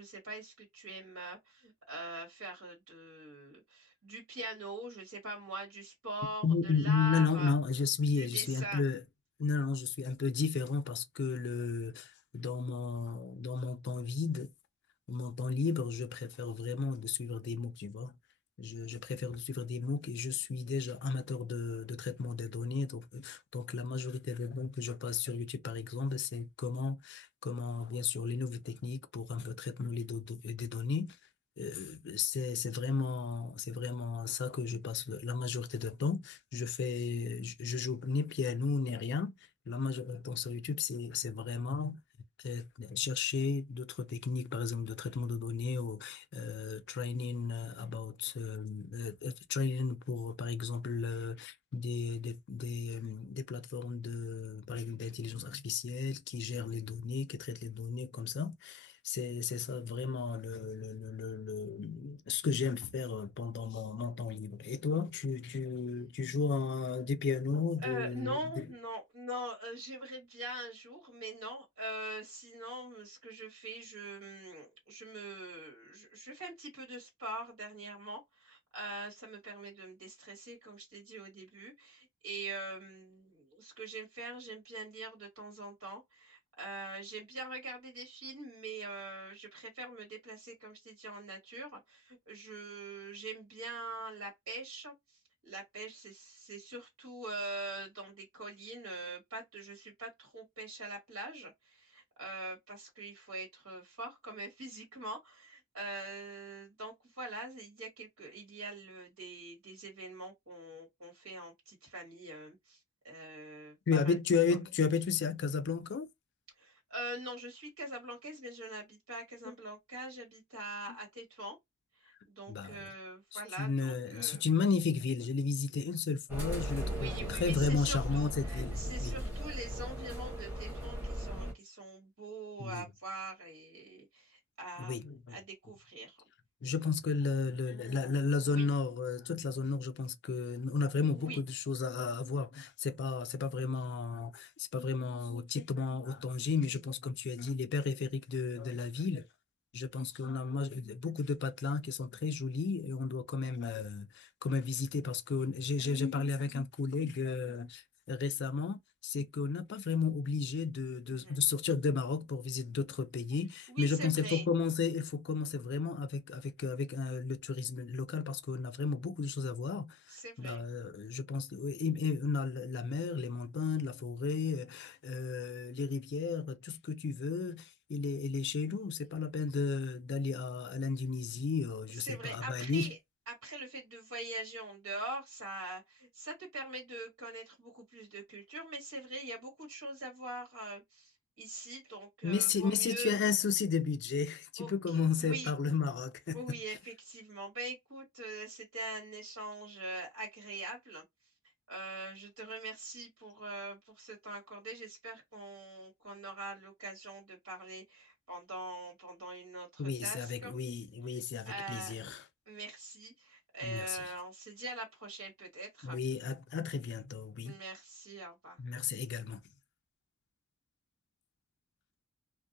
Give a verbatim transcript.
Je sais pas, est-ce que tu aimes euh, faire de, du piano, je sais pas moi, du sport, de Non, non, l'art, non, je suis, du je suis un dessin? peu, non, non, je suis un peu différent parce que le, dans mon, dans mon temps vide, mon temps libre, je préfère vraiment de suivre des MOOC, tu vois. Je, je préfère de suivre des MOOC et je suis déjà amateur de, de traitement des données. Donc, euh, donc la majorité des MOOC que je passe sur YouTube, par exemple, c'est comment, comment, bien sûr, les nouvelles techniques pour un peu traitement les do- do- des données. Euh, c'est, c'est vraiment, c'est vraiment ça que je passe le- la majorité du temps. Je fais, je, je joue ni piano ni rien. La majorité du temps sur YouTube, c'est, c'est vraiment euh, chercher d'autres techniques, par exemple, de traitement de données ou euh, training euh, about, euh, euh, training pour, par exemple, euh, des, des, des, euh, des plateformes de, par exemple, d'intelligence artificielle qui gèrent les données, qui traitent les données comme ça. C'est, c'est ça vraiment le, le, le, le, le- ce que j'aime faire pendant mon, mon temps libre. Et toi, tu, tu, tu joues un- du piano, Euh, de, non, de- non, non, euh, j'aimerais bien un jour, mais non. Euh, sinon, euh, ce que je fais, je, hum, je me, je, je fais un petit peu de sport dernièrement. Euh, ça me permet de me déstresser, comme je t'ai dit au début. Et euh, ce que j'aime faire, j'aime bien lire de temps en temps. Euh, j'aime bien regarder des films, mais euh, je préfère me déplacer, comme je t'ai dit, en nature. Je, j'aime bien la pêche. La pêche, c'est, c'est surtout euh, dans des collines. Euh, pas, de- je suis pas trop pêche à la plage euh, parce qu'il faut être fort quand même physiquement. Euh, donc voilà, il y a quelques, il y a le- des, des événements qu'on qu'on fait en petite famille euh, euh, tu pas mal habites, de tu fois. habites, tu habites aussi à Casablanca? Euh, non, je suis casablancaise, mais je n'habite pas à Casablanca, j'habite à, à Tétouan. Donc Bah, euh, c'est voilà, donc une, euh, c'est une magnifique ville. Je l'ai visitée une seule fois. Je le trouve oui, oui, très, oui, c'est vraiment surtout, charmante, cette ville. c'est Oui, surtout les environs de Tétouan qui sont, qui sont beaux à oui, voir et à, oui. à découvrir. Je pense que le- le- la, la- la zone Oui, nord, euh, toute la zone nord, je pense que on a vraiment beaucoup oui, de choses à, à voir. C'est pas, c'est pas vraiment, c'est pas vraiment au Tétouan, au Tanger, mais je pense, comme tu as dit, les périphériques de, de la ville. Je pense qu'on a ma- beaucoup de patelins qui sont très jolis et on doit quand même, euh, quand même visiter parce que j'ai, j'ai j'ai parlé avec un collègue, euh, récemment. C'est qu'on n'a pas vraiment obligé de, de, de sortir de Maroc pour visiter d'autres pays. Mais oui, je c'est pense qu'il faut vrai. commencer, il faut commencer vraiment avec, avec, avec euh, le tourisme local parce qu'on a vraiment beaucoup de choses à voir. C'est Bah, vrai. euh, je pense, oui, et, et on a la la mer, les montagnes, la forêt, euh, les rivières, tout ce que tu veux. Il est, il est chez nous. C'est pas la peine de, d'aller à, à l'Indonésie, euh, je C'est sais pas, vrai. à Bali. Après, après le fait de voyager en dehors, ça, ça te permet de connaître beaucoup plus de culture. Mais c'est vrai, il y a beaucoup de choses à voir euh, ici. Donc, Mais euh, si, vaut mais si tu mieux. as un souci de budget, tu peux Ok. commencer Oui, par le Maroc. oui, effectivement. Ben écoute, euh, c'était un échange euh, agréable. Euh, je te remercie pour, euh, pour ce temps accordé. J'espère qu'on qu'on aura l'occasion de parler pendant, pendant une autre Oui, c'est task. avec, oui, oui, c'est avec Euh, plaisir. merci. Euh, Merci. on se dit à la prochaine peut-être. Oui, à, à très bientôt. Oui, Merci, au revoir. merci également.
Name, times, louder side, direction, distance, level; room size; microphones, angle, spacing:
voice 1, 0.0-7.5 8.1-8.8 67.8-94.9 95.4-112.8 113.0-114.2 116.6-121.6 122.0-124.4 126.9-136.2 138.5-138.7 141.2-141.4 161.1-161.4 163.7-164.4 170.1-170.6 181.9-183.0 183.3-193.2 194.6-195.5 196.3-201.0 201.7-210.5 211.1-211.2 211.4-212.0 212.5-216.0 217.4-218.6, right 2 dB, 80° right, 1.4 m, -43 dB
voice 2, 6.4-9.0 9.4-14.5 15.1-18.1 18.6-31.2 31.6-39.4 39.7-42.0 42.4-68.7 113.9-116.1 122.5-122.9 123.3-129.2 132.6-132.9 134.8-135.4 136.6-149.3 149.7-157.8 158.1-182.9 192.2-196.6 209.8-212.2 213.6-214.0 215.8-217.5 218.6-219.4, left 5 dB, 55° left, 0.4 m, -34 dB
sound 1, 126.3-131.5, equal, 10° right, 0.9 m, -37 dB
2.5 x 2.1 x 2.6 m
head